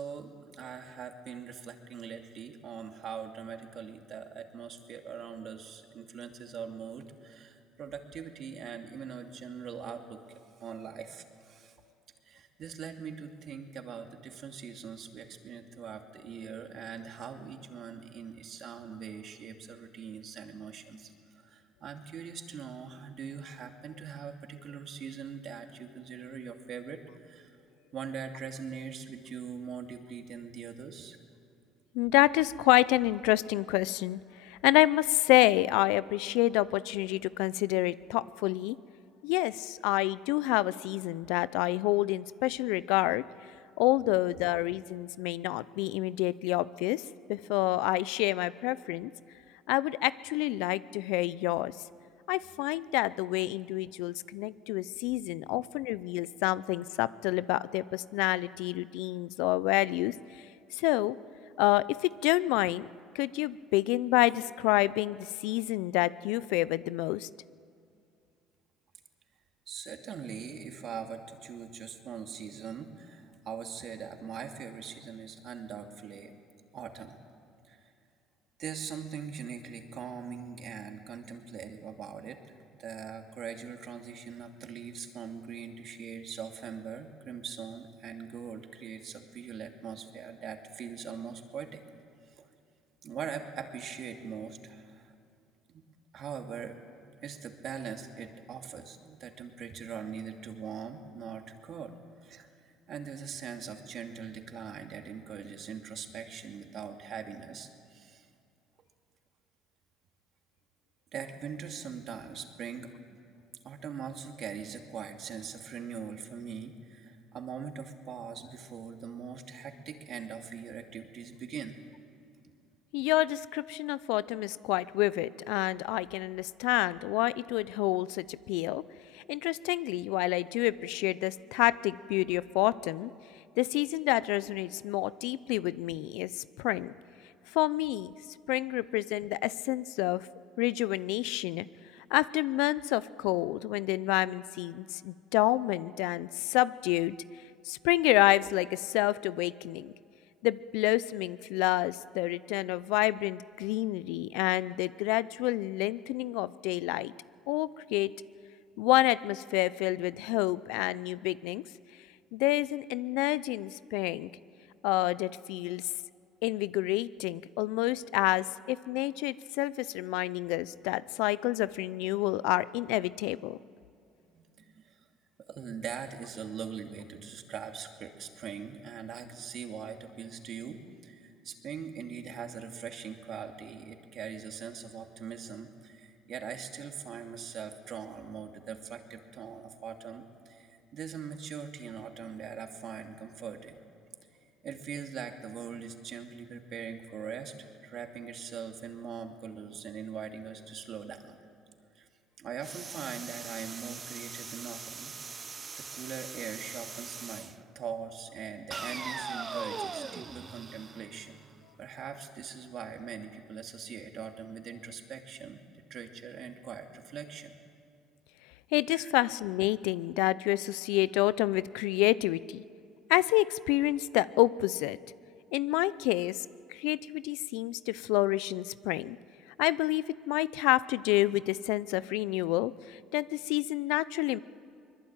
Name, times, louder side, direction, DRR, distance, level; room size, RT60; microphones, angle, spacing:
voice 1, 0.0-11.8 12.2-27.6 27.9-31.2 54.9-55.0 55.2-55.5 69.7-76.3 76.7-77.2 77.6-77.9 78.6-91.8 92.3-92.5 93.0-95.1 95.7-95.8 96.1-96.8 97.2-108.3 111.1-113.2 113.6-121.8 174.3-175.1 175.5-193.8 194.6-201.4 201.9-202.1 202.4-205.4 205.8-211.5 211.8-215.6 215.9-217.6 218.9-219.1, right 7 dB, 55° right, 4 dB, 2.6 m, -42 dB
voice 2, 31.9-38.8 39.2-43.2 43.8-47.0 47.3-49.1 49.7-51.7 52.3-60.1 60.7-61.2 61.6-62.9 63.1-67.3 122.9-128.8 129.1-133.1 133.6-136.3 136.6-136.9 137.5-138.2 138.5-140.3 140.6-141.7 142.1-147.1 147.7-149.9 150.4-157.1 157.5-158.1 158.8-161.6 162.3-164.3 164.8-165.9 166.4-173.6 218.7-222.6 223.1-225.0 225.5-229.2 229.6-234.4, left 18 dB, 85° left, 19 dB, 0.5 m, -28 dB
sound 1, 202.6-207.6 208.7-211.6, right 5 dB, 35° right, 0.8 m, -41 dB
23.5 x 21.0 x 9.0 m, 2.4 s
supercardioid pair, 95°, 0 cm